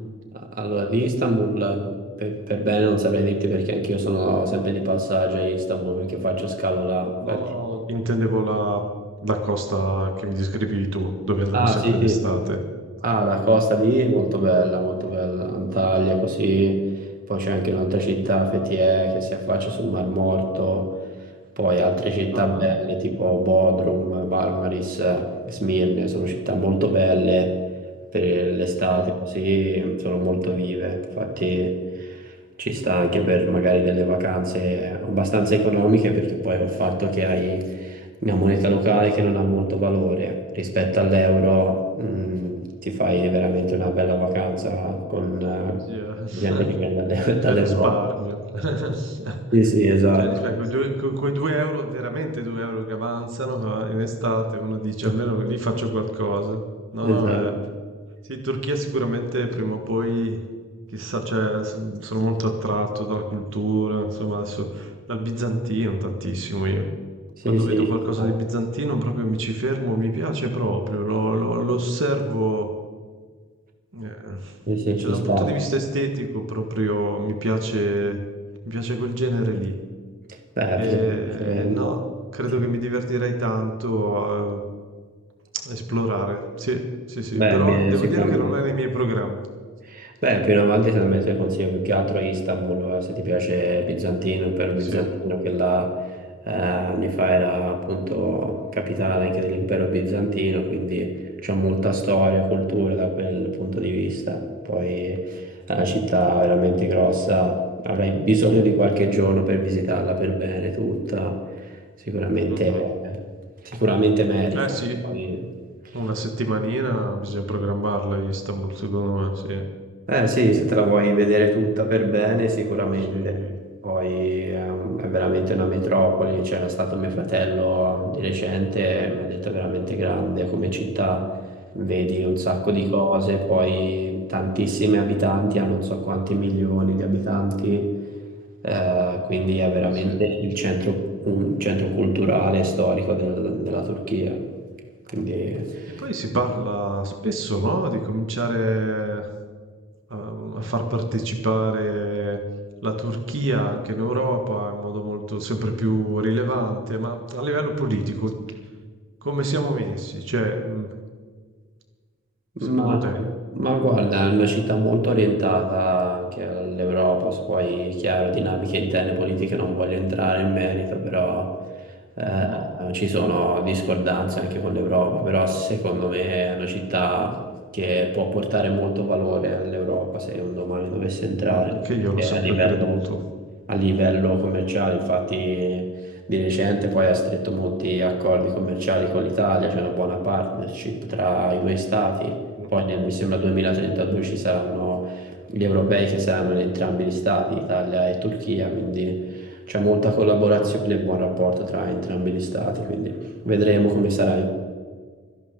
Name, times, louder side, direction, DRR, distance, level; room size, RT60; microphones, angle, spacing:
voice 1, 0.3-7.4 11.5-12.1 13.0-16.8 17.3-20.9 21.6-27.5 28.1-31.7 32.0-32.1 32.6-45.8 46.3-47.9 49.5-50.6 55.0-55.2 57.0-57.5 67.4-67.9 68.2-68.4 74.7-75.5 80.6-81.8 87.3-88.4 89.9-95.9 96.5-101.1 101.4-111.4 112.1-113.2 113.6-114.7 115.0-115.5 120.1-123.4 123.8-131.3 131.7-137.9 138.6-144.4 145.1-146.0 162.6-171.5 172.2-177.3 177.7-181.7 182.2-183.0 183.7-185.9 186.3-192.4 192.7-203.2 203.5-204.5, right 1 dB, 45° right, 4 dB, 1.7 m, -22 dB
voice 2, 7.2-8.8 9.2-12.6 22.3-22.6 28.9-29.0 45.9-46.6 47.4-49.4 50.2-56.6 56.9-57.5 58.3-60.4 60.9-66.9 67.5-72.7 73.9-74.5 75.0-78.2 78.7-79.7 80.8-82.0 82.3-84.6 85.5-86.8 87.1-89.4 94.8-95.0 112.5-112.8 114.5-115.0 115.9-119.6 123.1-123.5 132.8-132.9 139.9-140.2 146.0-149.3 150.1-152.4 152.8-158.3 159.2-160.9 162.6-163.2 172.2-172.6 181.5-183.2 192.6-192.7 200.6-200.7, right 1 dB, 70° right, 5 dB, 1.6 m, -25 dB
25.5 x 11.0 x 3.8 m, 1.5 s
head